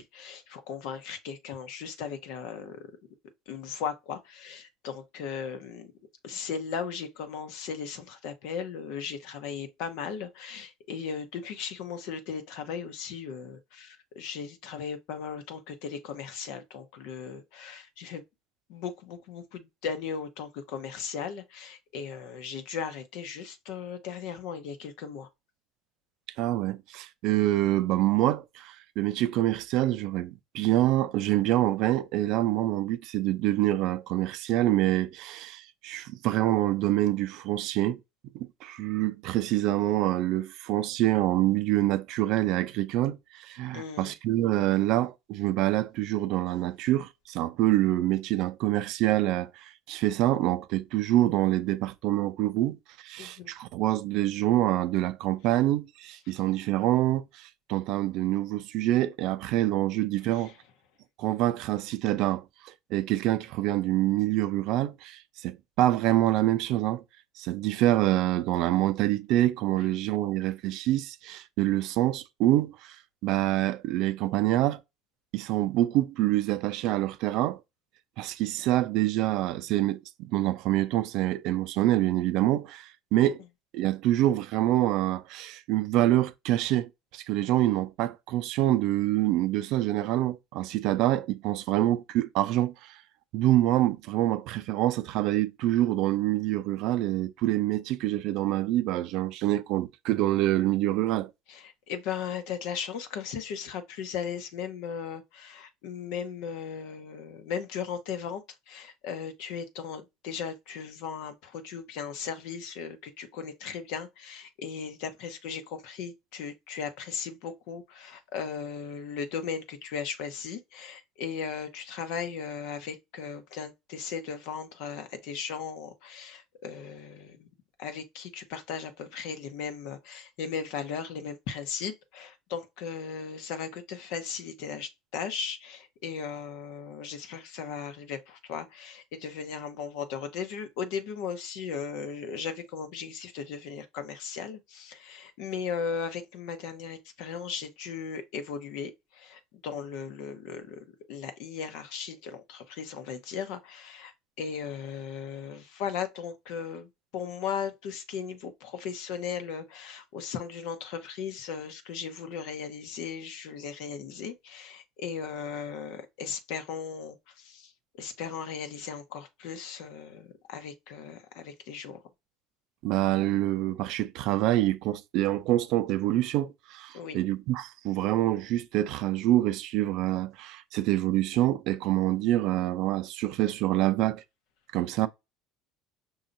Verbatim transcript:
Il faut convaincre quelqu'un juste avec la, heu, une voix, quoi. Donc hem, c'est là où j'ai commencé les centres d'appel, heu, j'ai travaillé pas mal et heu, depuis que j'ai commencé le télétravail aussi, heu, j'ai travaillé pas mal en tant que télécommerciale. Donc le j'ai fait beaucoup, beaucoup, beaucoup d'années en tant que commerciale et heu, j'ai dû arrêter juste, heu, dernièrement, il y a quelques mois. Ah ouais. Heu, bah, moi, le métier commercial, j'aurais bien j'aime bien en vrai et là, moi, mon but, c'est de devenir un commercial, mais je suis vraiment dans le domaine du foncier, plus précisément, heu, le foncier en milieu naturel et agricole. Parce Mmh. que, heu, là, je me balade toujours dans la nature. C'est un peu le métier d'un commercial, heu, qui fait ça. Donc tu es toujours dans les départements ruraux. Mmh. Je croise des gens, hein, de la campagne, ils sont différents, tu entends de nouveaux sujets et après l'enjeu différent. Convaincre un citadin et quelqu'un qui provient du milieu rural, c'est pas vraiment la même chose, hein. Ça diffère, heu, dans la mentalité, comment les gens y réfléchissent, et le sens où, bah, les campagnards, ils sont beaucoup plus attachés à leur terrain parce qu'ils savent déjà c'est émo dans un premier temps, c'est émotionnel, bien évidemment, mais Mmh. il y a toujours vraiment un une valeur cachée. Parce que les gens, ils n'ont pas conscience de de ça généralement. Un citadin, il pense vraiment qu'argent. D'où moi, vraiment ma préférence à travailler toujours dans le milieu rural et tous les métiers que j'ai fait dans ma vie, bah, j'ai enchaîné con que dans le le milieu rural. Et ben, tu as de la chance, comme ça tu seras plus à l'aise même, heu, même, heu, même durant tes ventes. Heu, tu es dans déjà tu vends un produit ou bien un service, heu, que tu connais très bien et d'après ce que j'ai compris, tu tu apprécies beaucoup, heu, le domaine que tu as choisi et heu, tu travailles, heu, avec, heu, ou bien tu essaies de vendre, heu, à des gens heu, avec qui tu partages à peu près les mêmes, les mêmes valeurs, les mêmes principes. Donc, heu, ça va que te faciliter la ch tâche et heu, j'espère que ça va arriver pour toi et devenir un bon vendeur. Au début au début, moi aussi, heu, j'avais comme objectif de devenir commercial, mais heu, avec ma dernière expérience, j'ai dû évoluer dans le le le le la hiérarchie de l'entreprise, on va dire. Et heu, voilà donc heu, pour moi, tout ce qui est niveau professionnel, heu, au sein d'une entreprise, heu, ce que j'ai voulu réaliser, je l'ai réalisé et heu, espérons espérons réaliser encore plus, heu, avec, heu, avec les jours. Bah, le marché de travail est const est en constante évolution et Oui. du coup, faut vraiment juste être à jour et suivre, heu, cette évolution et comment dire, heu, voilà, surfer sur la vague comme ça.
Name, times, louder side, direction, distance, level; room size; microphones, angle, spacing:
voice 1, 0.0-2.8 3.5-5.9 6.2-18.2 18.7-25.3 43.7-44.1 53.2-53.5 60.3-60.5 69.7-69.9 101.5-108.4 108.7-127.5 127.8-150.8 151.1-167.7 168.0-172.0 176.9-177.2, left 6 dB, 70° left, 0.9 m, -37 dB
voice 2, 26.4-38.0 38.3-60.5 61.2-67.0 67.4-73.0 73.2-74.8 75.3-77.6 78.2-83.4 83.7-92.9 93.3-101.3 172.8-184.2 184.7-185.1, right 15 dB, 65° right, 0.4 m, -26 dB
5.5 x 2.8 x 2.6 m
hypercardioid pair, 75°, 0 cm